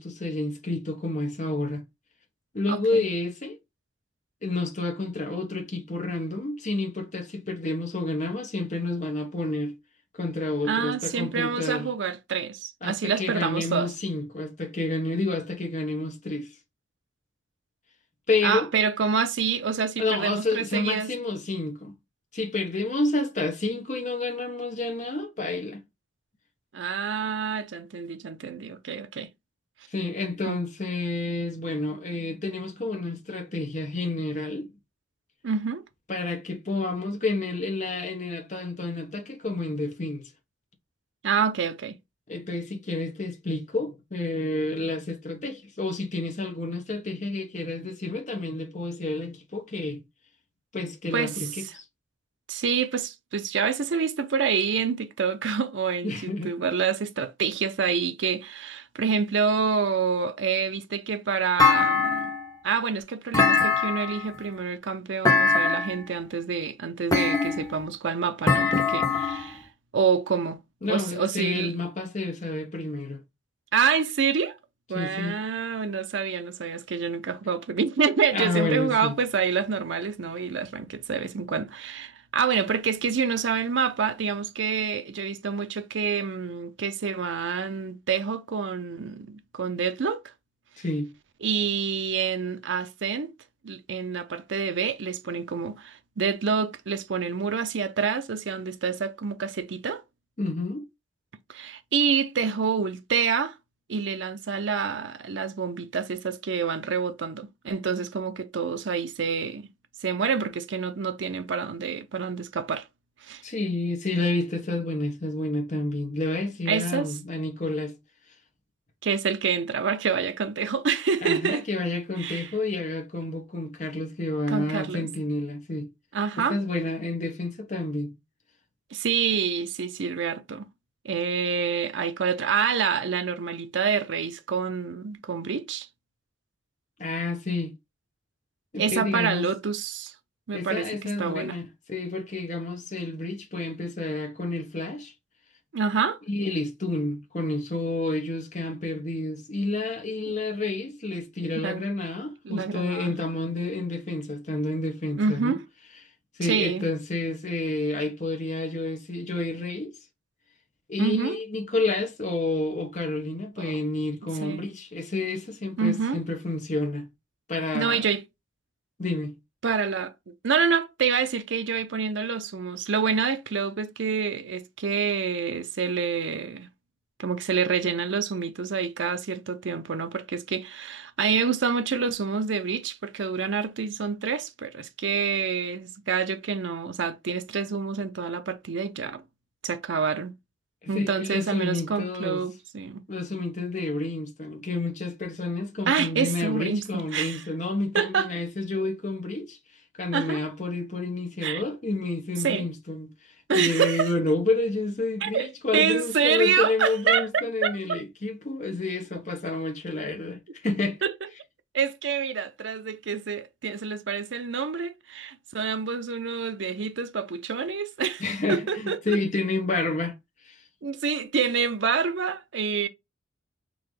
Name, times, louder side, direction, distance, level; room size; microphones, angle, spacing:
voice 1, 0.0-1.8 2.5-3.6 4.4-9.8 10.2-11.9 12.8-16.5 18.3-18.7 20.0-21.9 22.3-25.8 29.9-34.7 36.1-40.3 42.3-50.0 50.7-51.8 56.0-56.5 70.8-73.2 74.9-75.4 78.3-79.2 90.8-91.1 100.4-100.8 113.4-118.0 121.2-125.9 126.4-128.1 137.0-137.8 138.7-139.5 140.5-145.1 146.3-155.6 156.4-159.9 160.9-167.1 167.5-168.1 169.0-169.3 190.8-192.4 193.1-199.6 200.0-203.1 203.5-211.0 218.2-220.1 220.4-220.6, left 2 dB, 40° left, 1.0 m, -29 dB
voice 2, 2.7-3.1 10.7-13.9 18.4-21.1 26.7-29.3 30.5-30.6 35.4-35.8 41.2-42.0 51.1-51.3 52.5-62.4 62.6-69.7 69.9-70.6 70.9-71.7 73.7-74.6 74.9-90.2 91.4-93.3 93.6-100.0 101.5-103.5 103.9-109.7 110.0-112.9 113.3-113.4 116.7-117.1 119.0-121.6 122.2-122.5 124.5-125.1 126.1-126.6 128.9-130.6 131.0-135.9 138.8-140.1 140.5-140.9 141.2-141.6 145.7-146.2 150.3-150.4 151.6-151.8 152.4-153.2 155.1-155.6 156.5-156.8 161.0-161.4 163.6-163.7 164.4-164.7 165.8-166.2 167.7-168.2 169.6-170.1 170.4-176.7 177.2-189.2 189.6-190.3 190.9-193.0 195.9-197.4 197.9-198.3 200.1-200.4 201.4-201.6 202.4-202.7 203.5-204.1 205.2-207.3 207.6-208.0 211.0-211.1 211.7-218.2 218.5-219.2 220.8-222.9, right 6 dB, 80° right, 0.5 m, -27 dB
Thump thud, 61.6-62.5 63.3-64.3 65.2-66.0 67.1-67.8 68.5-69.5, left 4 dB, 20° left, 1.1 m, -22 dB
3.9 x 2.8 x 3.2 m
head